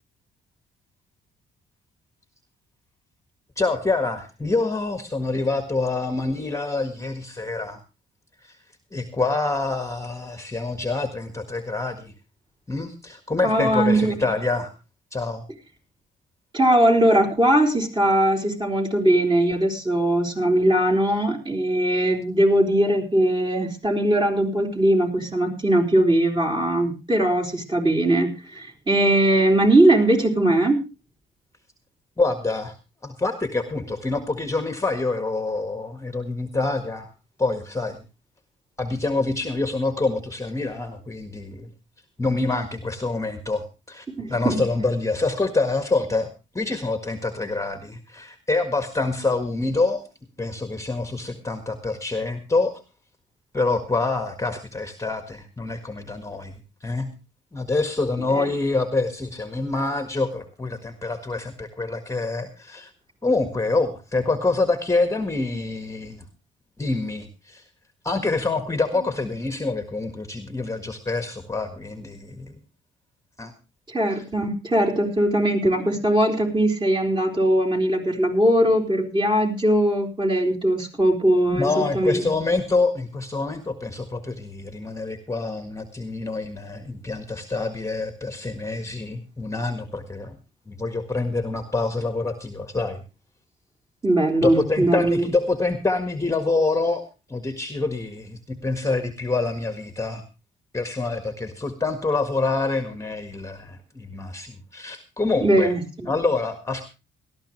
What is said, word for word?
Ciao Chiara, io sono arrivato a Manila ieri sera e qua siamo già a trentatré gradi. Mm? Com'è il tempo verso Um, l'Italia? Ciao. ciao, allora qua si sta, si sta molto bene. Io adesso sono a Milano e devo dire che sta migliorando un po' il clima. Questa mattina pioveva, però si sta bene. E Manila invece com'è? Guarda, a parte che appunto fino a pochi giorni fa io ero, ero in Italia, poi sai, abitiamo vicino, io sono a Como, tu sei a Milano, quindi non mi manca in questo momento la nostra Lombardia. Se ascolta, ascolta, qui ci sono trentatré gradi, è abbastanza umido, penso che siamo sul settanta per cento, però qua, caspita, è estate, non è come da noi, eh? Adesso da Eh, noi, vabbè, sì, siamo in maggio, per cui la temperatura è sempre quella che è. Comunque, oh, se hai qualcosa da chiedermi, dimmi. Anche se sono qui da poco, sai benissimo che comunque io, ci- io viaggio spesso qua, quindi... eh. certo, certo, assolutamente. Ma questa volta qui sei andato a Manila per lavoro, per viaggio? Qual è il tuo scopo No, in questo esattamente? momento, in questo momento penso proprio di rimanere qua un attimino in, in pianta stabile per sei mesi, un anno, perché mi voglio prendere una pausa lavorativa, sai? Dopo Bello, trenta anni, bello. dopo trenta anni di lavoro ho deciso di, di pensare di più alla mia vita personale, perché soltanto lavorare non è il, il massimo. Beh, Comunque, sì. allora, as-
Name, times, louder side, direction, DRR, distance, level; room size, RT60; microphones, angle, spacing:
voice 1, 3.6-7.8 8.4-8.6 8.9-12.1 12.7-14.7 15.1-15.4 32.2-32.7 33.0-37.1 37.4-38.0 38.8-41.7 42.2-46.3 46.5-50.0 50.4-52.8 53.5-56.5 56.8-57.1 57.5-62.9 63.2-66.3 66.8-67.6 68.0-72.5 73.4-73.5 74.1-74.2 81.5-90.4 90.7-93.0 94.4-97.0 97.3-100.2 100.7-105.7 106.1-106.8, left 3 dB, 15° left, 7 dB, 1.7 m, -26 dB
voice 2, 13.4-14.3 16.5-30.8 44.2-44.6 58.3-58.5 73.9-82.3 94.0-95.3 105.4-106.1, right 1 dB, 25° right, 2 dB, 4.3 m, -20 dB
18.5 x 13.0 x 3.2 m, 0.29 s
cardioid pair, 90°, 20 cm